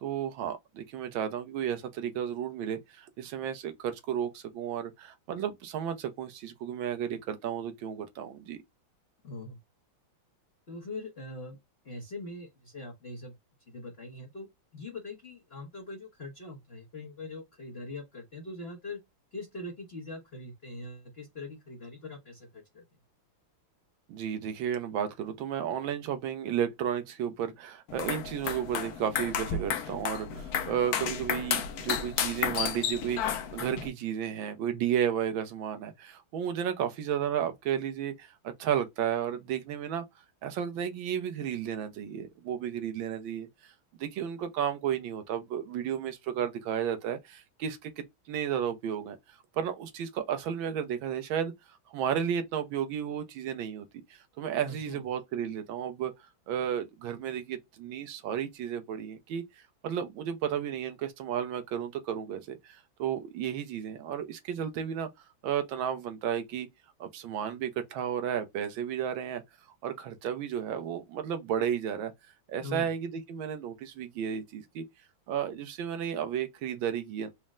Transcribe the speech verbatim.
तो हाँ, देखिए मैं चाहता हूँ कि कोई ऐसा तरीका ज़रूर मिले, जिससे मैं इस खर्च को रोक सकूँ और मतलब समझ सकूँ इस चीज़ को कि मैं अगर ये करता हूँ तो क्यों करता हूँ? जी। ओह! तो फिर अ, ऐसे में जैसे आपने ये सब चीज़ें बताई हैं, तो ये बताइए कि आमतौर पर जो खर्चा होता है, कहीं पर जो खरीदारी आप करते हैं, तो ज़्यादातर किस तरह की चीज़ें आप खरीदते हैं या किस तरह की खरीदारी पर आप पैसा खर्च करते हैं? जी, देखिए अगर मैं बात करूँ तो मैं ऑनलाइन शॉपिंग, इलेक्ट्रॉनिक्स के ऊपर अ, इन चीज़ों के ऊपर देखिए काफ़ी पैसे खर्चता हूँ और अ, कभी-कभी जो कोई चीज़ें मान लीजिए कोई घर की चीज़ें हैं, कोई डीआईवाई का सामान है, वो मुझे ना काफ़ी ज़्यादा ना आप कह लीजिए अच्छा लगता है और देखने में ना ऐसा लगता है कि ये भी खरीद लेना चाहिए, वो भी खरीद लेना चाहिए। देखिए उनका काम कोई नहीं होता, अब वीडियो में इस प्रकार दिखाया जाता है कि इसके कितने ज़्यादा उपयोग हैं, पर ना उस चीज़ को असल में अगर देखा जाए शायद हमारे लिए इतना उपयोगी वो चीज़ें नहीं होती। तो मैं ऐसी अच्छा। चीज़ें बहुत खरीद लेता हूँ। अब अ, घर में देखिए इतनी सारी चीज़ें पड़ी हैं कि मतलब मुझे पता भी नहीं है उनका इस्तेमाल मैं करूँ तो करूँ कैसे? तो यही चीज़ें हैं और इसके चलते भी ना अ, तनाव बनता है कि अब सामान भी इकट्ठा हो रहा है, पैसे भी जा रहे हैं और खर्चा भी जो है वो मतलब बढ़े ही जा रहा है। ऐसा ओह! है कि देखिए मैंने नोटिस भी किया है ये चीज़ कि अ, जब से मैंने अब ये खरीदारी की है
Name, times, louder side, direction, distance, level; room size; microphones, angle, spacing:
voice 1, 0.0-8.6 24.1-40.0 40.4-43.7 44.0-49.2 49.5-51.5 51.9-53.8 54.4-56.1 56.5-59.4 59.8-65.1 65.4-66.7 67.0-69.4 69.8-72.1 72.5-74.8 75.3-77.3, right 9 dB, 80° right, 1.4 m, -33 dB
voice 2, 9.2-9.6 10.7-11.6 11.8-13.3 13.7-14.5 14.7-19.0 19.3-22.8 54.6-55.0 72.6-72.9, left 2 dB, 45° left, 0.8 m, -42 dB
sound 1, 27.9-33.9, left 8 dB, 70° left, 1.0 m, -32 dB
4.2 x 2.1 x 3.6 m
omnidirectional pair, 2.2 m